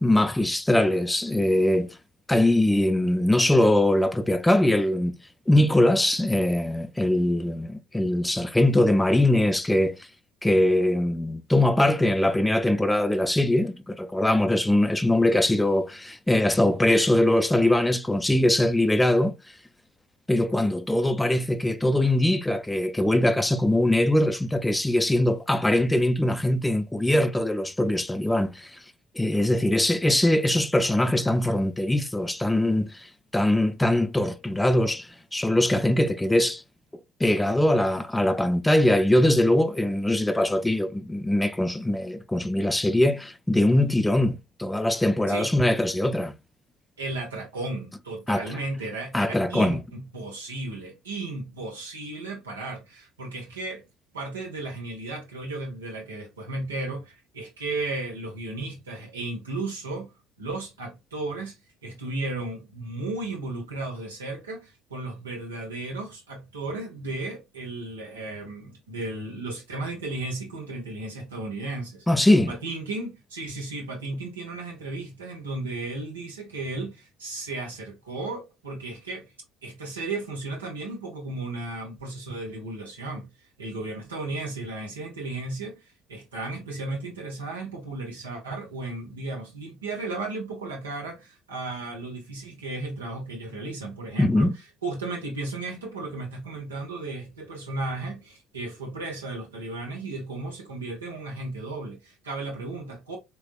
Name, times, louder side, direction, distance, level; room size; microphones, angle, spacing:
voice 1, 0.0-2.0 2.3-5.1 5.5-10.0 10.4-19.3 20.3-28.8 29.2-36.6 37.2-46.3 48.3-48.6 49.1-49.8 72.1-72.5 94.2-94.5, left 1 dB, 10° left, 0.4 m, -22 dB
voice 2, 47.0-53.8 54.1-61.6 61.8-72.1 72.5-79.3 79.6-83.3 83.6-94.5 94.8-103.2, right 2 dB, 90° right, 1.1 m, -34 dB
3.3 x 3.2 x 2.3 m
hypercardioid pair, 60°, 0 cm